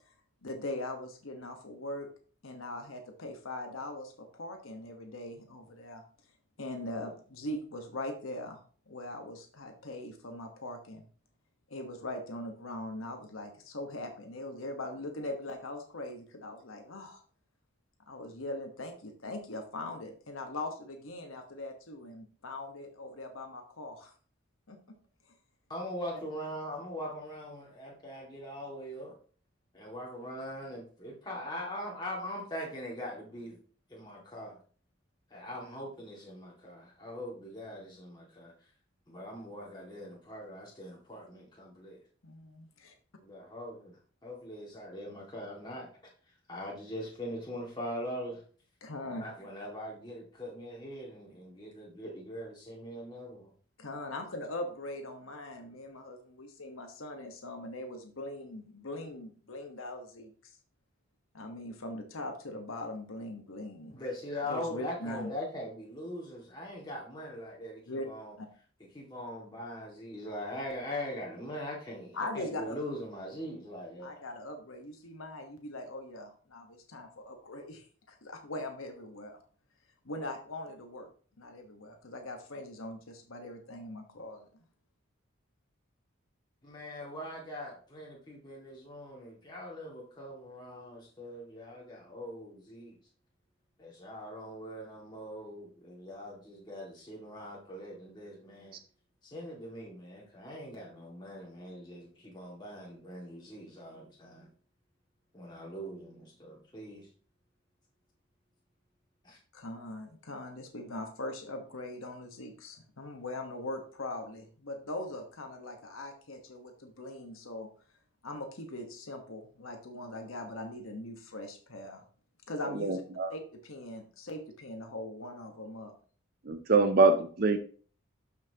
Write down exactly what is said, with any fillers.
the day I was getting off of work, and I had to pay five dollars for parking every day over there. And uh, Zeke was right there where I was I paid for my parking. It was right there on the ground, and I was like so happy. And they was everybody looking at me like I was crazy, because I was like, oh, I was yelling, thank you, thank you, I found it. And I lost it again after that too, and found it over there by my car. I'm gonna walk around. I'm gonna walk around after I get all the way up, and walk around. And it probably, I, I, I'm thinking it got to be in my car. I'm hoping it's in my car. I hope to God it's in my car. But I'm gonna walk out there in the park. I stay in an apartment complex. Mm. But hopefully, hopefully it's out there in my car. If not, I'll just spend the twenty-five dollars. Con. Whenever I get it, cut me ahead and, and get the, get the girl to send me another one. Con, I'm finna upgrade on mine. Me and my husband, we seen my son in some, and they was bling, bling, bling dollar Zeeks. I mean, from the top to the bottom, bling, bling. But see, that, really that, can't, that can't be losers. I ain't got money like that to keep really? on to keep on buying Z's. Like I, I ain't got the money. I can't. I, I just got losing my Z's like that. I gotta upgrade. You see mine, you be like, oh yeah, now it's time for upgrade, because I wear them everywhere. When I wanted to work, not everywhere, because I got fringes on just about everything in my closet. Man, well, I got plenty of people in this room. If y'all ever come around and stuff, y'all got old Zeeks that y'all don't wear no more, and y'all just got to sit around collecting this, man. Send it to me, man, because I ain't got no money, man, to just keep on buying brand new Zeeks all the time when I lose them and stuff. Please. Con, con, this will be my first upgrade on the Zeeks. I'm gonna wear them to work proudly. But those are kind of like an eye catcher with the bling, so I'm gonna keep it simple like the ones I got, but I need a new fresh pair. Because I'm yeah. using the safety pin, safety pin to hold one of them up. I'm telling about the bling.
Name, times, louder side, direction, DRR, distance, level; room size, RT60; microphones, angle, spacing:
voice 1, 0.4-2.1 2.4-6.0 6.6-8.6 8.9-11.1 11.7-17.2 18.1-24.1 24.7-24.8 42.2-42.9 48.8-49.2 53.8-60.6 61.3-64.0 64.5-65.3 67.9-68.1 68.4-68.5 72.1-72.8 74.0-79.4 80.0-81.1 81.4-84.5 109.5-117.7 118.2-122.0 122.5-123.0 123.3-125.9, left 1 dB, 80° left, 4 dB, 1.3 m, -41 dB
voice 2, 25.7-29.2 29.7-33.6 33.9-34.6 35.3-38.5 39.1-42.0 43.2-45.9 46.5-48.4 49.0-53.5 63.9-68.3 68.9-74.2 86.6-93.0 93.8-98.8 99.2-104.5 105.3-107.1 109.2-109.4, equal, 20° left, -3 dB, 2.1 m, -42 dB
voice 3, 122.8-123.3 126.5-127.6, right 3 dB, 45° right, 9 dB, 0.6 m, -24 dB
12.5 x 5.9 x 2.9 m, 0.43 s
head